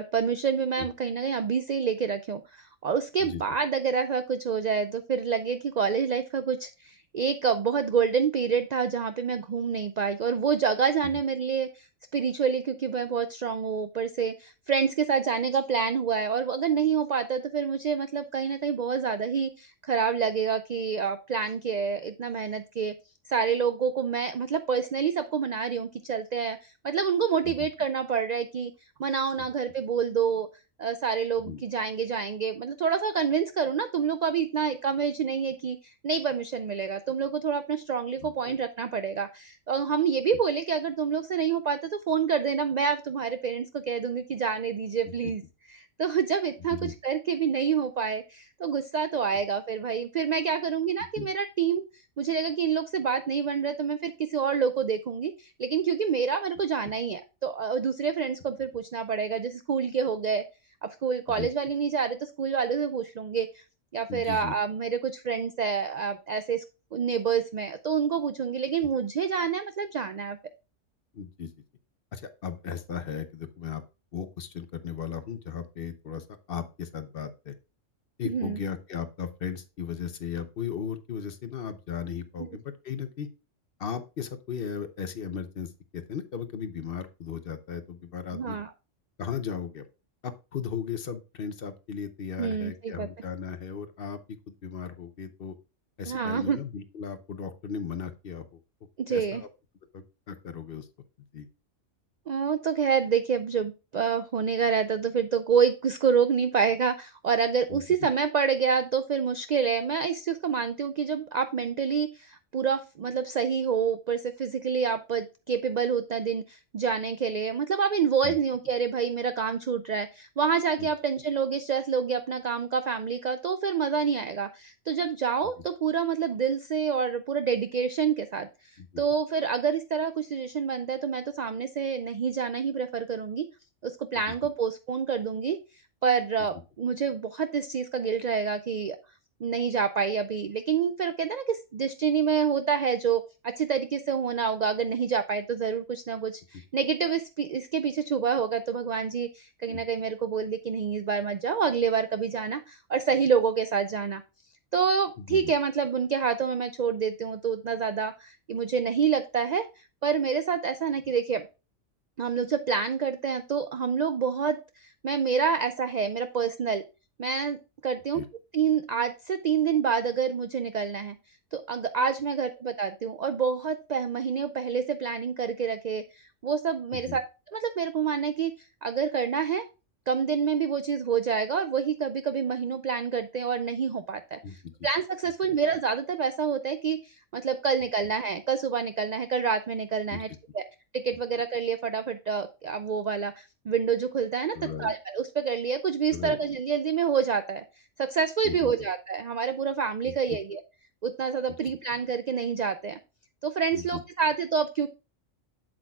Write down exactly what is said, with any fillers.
Permission भी मैं जी, कहीं न कहीं अभी से ही लेके रखी हूँ। और उसके जी, जी। बाद अगर ऐसा कुछ हो जाए तो फिर लगे कि कॉलेज लाइफ का कुछ एक बहुत गोल्डन पीरियड था जहाँ पे मैं घूम नहीं पाई, और वो जगह जाना मेरे लिए स्पिरिचुअली, क्योंकि मैं बहुत स्ट्रांग हूँ, ऊपर से फ्रेंड्स के साथ जाने का प्लान हुआ है, और वो अगर नहीं हो पाता तो फिर मुझे मतलब कहीं न कहीं बहुत ज़्यादा ही खराब लगेगा कि अ, प्लान किया है, इतना मेहनत किए, सारे लोगों को मैं मतलब पर्सनली सबको मना रही हूँ कि चलते हैं। मतलब उनको जी, मोटिवेट करना पड़ रहा है कि मनाओ ना, घर पे बोल दो अ, सारे लोग कि जाएँगे, जाएँगे। मतलब थोड़ा-सा कन्विंस करो ना, तुम लोग का भी इतना कम एज नहीं है कि नहीं परमिशन मिलेगा। तुम लोग को थोड़ा अपना स्ट्रांगली को जी, पॉइंट रखना पड़ेगा। तो हम ये भी बोले कि अगर तुम लोग से नहीं हो पाता तो फ़ोन कर देना, मैं अब तुम्हारे पेरेंट्स को कह दूँगी कि जाने दीजिए जी, प्लीज़। तो जब इतना जी, कुछ करके भी नहीं हो पाए, तो गुस्सा तो आएगा फिर भाई। फिर मैं क्या करूँगी ना कि जी, मेरा टीम, मुझे लगा कि इन लोग से बात नहीं बन रहा है तो मैं फिर किसी और लोग को देखूँगी। लेकिन क्योंकि मेरा मेरे को जाना ही है, तो अ, दूसरे फ्रेंड्स को फिर पूछना पड़ेगा, जैसे स्कूल के हो गए। अब स्कूल जी, कॉलेज वाले नहीं जा रहे तो स्कूल वालों से पूछ लूँगी, या फिर जी, अ जी, अ, मेरे कुछ फ्रेंड्स हैं अ, ऐसे नेबर्स में, तो उनको पूछूँगी, लेकिन मुझे जाना है मतलब जाना है फिर। जी, जी, जी। अच्छा, अब ऐसा है कि देखो मैं आपको वो क्वेश्चन करने वाला हूँ जहाँ पे थोड़ा-सा आपके साथ बात है। एक हो हुँ, गया कि आपका फ्रेंड्स की वजह से या कोई और की वजह से ना आप जा नहीं पाओगे, बट कहीं न कहीं आपके साथ कोई ए ऐसी इमरजेंसी, कहते हैं ना कभी-कभी बीमार खुद हो जाता है, तो बीमार आदमी हाँ, कहाँ जाओगे आप? आप खुद होगे, सब फ्रेंड्स आपके लिए तैयार हुँ, है सही कि हम बात है। जाना है और आप ही खुद बीमार हो गए, तो ऐसे टाइम में हाँ, ना बिल्कुल आपको डॉक्टर ने मना किया हो, तो कैसा जी। आप मतलब क्या करोगे उस वक़्त? जी। वो तो ख़ैर देखिए, अब जब अ, होने का रहता है तो फिर तो कोई उसको रोक नहीं पाएगा, और अगर जी, उसी जी। समय पड़ गया तो फिर मुश्किल है। मैं इस चीज़ को मानती हूँ कि जब आप मेंटली पूरा फ मतलब सही हो, ऊपर से फिज़िकली आप कैपेबल हो उतना दिन जाने के लिए, मतलब आप इन्वॉल्व नहीं हो कि अरे भाई मेरा काम छूट रहा है। वहाँ जाके आप टेंशन लोगे, स्ट्रेस लोगे अपना काम का, फैमिली का, तो फिर मज़ा नहीं आएगा। तो जब जाओ जी, तो पूरा मतलब दिल से और पूरा डेडिकेशन के साथ। जी, तो जी। फिर अगर इस तरह कुछ सिचुएशन बनता है तो मैं तो सामने से नहीं जाना ही प्रेफ़र करूँगी। उसको जी, प्लान को जी। पोस्टपोन कर दूँगी। पर अ, जी, मुझे बहुत इस चीज़ का गिल्ट रहेगा कि नहीं जा पाई अभी। लेकिन फिर कहते हैं ना कि डेस्टिनी में होता है जो अच्छी तरीके से होना होगा, अगर नहीं जा पाए तो ज़रूर कुछ ना कुछ जी, नेगेटिव इस पी इसके पीछे छुपा होगा, तो भगवान जी कहीं न कहीं मेरे को बोल दे कि नहीं, इस बार मत जाओ, अगली बार कभी जाना और सही लोगों के साथ जाना। तो जी, ठीक जी। है, मतलब उनके हाथों में मैं छोड़ देती हूँ, तो उतना ज़्यादा ये मुझे नहीं लगता है। पर मेरे साथ ऐसा है ना कि देखिए, हम लोग जब प्लान करते हैं तो हम लोग बहुत, मैं मेरा ऐसा है, मेरा पर्सनल, मैं करती हूँ जी, कि तीन आज से तीन दिन बाद अगर मुझे निकलना है, तो अग आज मैं घर पे बताती हूँ, और बहुत पह महीने पहले से प्लानिंग करके रखे, वो सब मेरे साथ, मतलब मेरे को मानना है कि अगर करना है, कम दिन में भी वो चीज़ हो जाएगा, और वही कभी-कभी महीनों प्लान करते हैं और नहीं हो पाता है। जी, जी, जी, प्लान सक्सेसफुल जी, मेरा ज़्यादातर ऐसा होता है कि मतलब कल निकलना है, कल सुबह निकलना है, कल रात में निकलना है, जी, ठीक है। टिकट वगैरह कर लिया फटाफट, अ, अ, वो वाला विंडो जो खुलता है ना तत्काल राइट, वाला, उस पे कर लिया, कुछ भी इस तरह राइट। का जल्दी-जल्दी में हो जाता है, सक्सेसफुल भी हो जी, जाता है, हमारे पूरा फैमिली का जी, यही है, उतना ज़्यादा प्री जी, प्लान करके नहीं जाते हैं। तो फ्रेंड्स जी, लोग के जी, साथ है तो अब क्यों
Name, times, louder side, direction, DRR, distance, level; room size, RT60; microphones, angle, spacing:
voice 1, 0.0-11.9 12.1-22.9 23.3-28.7 29.0-30.5 30.8-45.4 46.0-51.8 52.2-60.4 60.8-63.6 63.9-66.6 66.9-70.4 78.2-78.6 88.3-88.7 92.4-93.1 96.1-96.6 99.0-99.4 102.3-133.5 133.8-135.6 136.0-139.0 139.4-154.2 154.7-161.5 162.2-166.8 167.2-168.2 168.5-171.2 171.5-177.2 177.5-179.7 180.1-190.3 190.5-190.6 190.9-197.6 198.0-200.6 201.0-203.0 203.4-204.9, right 6 dB, 75° right, 11 dB, 0.4 m, -27 dB
voice 2, 38.2-38.6 45.0-45.3 46.7-46.9 51.2-51.3 61.3-61.5 64.1-64.6 71.1-71.5 72.1-73.8 74.1-77.5 78.2-83.3 83.8-88.6 89.2-89.9 90.2-95.5 96.0-98.6 99.1-99.5 99.9-100.9 101.3-101.5 107.7-107.8 118.2-118.4 120.8-120.9 128.8-129.0 134.3-134.4 149.7-149.8 155.2-155.5 168.1-168.3 176.9-177.2 184.4-184.7 190.1-190.2 194.5-194.9 196.1-196.4 198.4-198.7 200.0-200.4 201.6-201.7 203.7-204.0, left 7 dB, 55° left, 10 dB, 0.8 m, -36 dB
8.0 x 7.7 x 2.3 m, 0.30 s
omnidirectional pair, 1.3 m